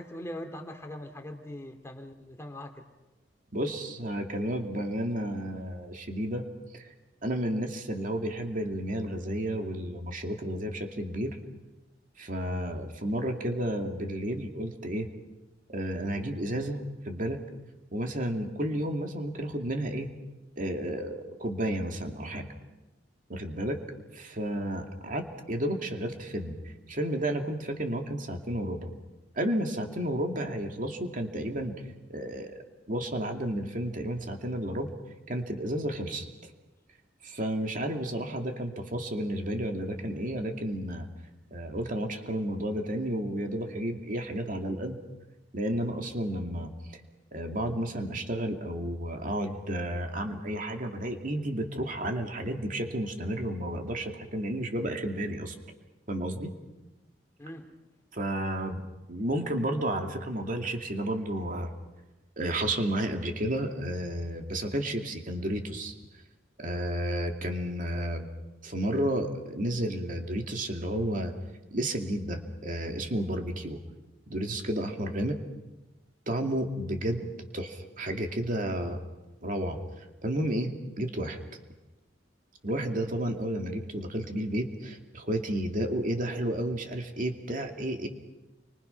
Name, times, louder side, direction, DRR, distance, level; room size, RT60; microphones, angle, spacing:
voice 1, 0.0-2.7 57.4-57.7, left 1 dB, 15° left, 4 dB, 2.7 m, -41 dB
voice 2, 3.5-6.5 6.7-6.9 7.2-11.4 12.2-15.1 15.7-17.4 17.9-20.1 20.6-22.5 23.3-23.8 24.1-28.9 29.4-31.8 32.1-32.5 32.9-34.9 35.3-36.5 37.2-41.1 41.5-45.0 45.5-46.7 47.3-55.5 56.1-56.5 58.1-58.8 59.1-61.7 62.4-65.9 66.6-68.3 68.6-71.3 71.7-73.8 74.3-75.4 76.3-79.0 79.4-79.8 80.2-81.4 82.6-88.1, right 1 dB, 45° right, 4 dB, 2.6 m, -32 dB
30.0 x 24.5 x 5.9 m, 1.1 s
head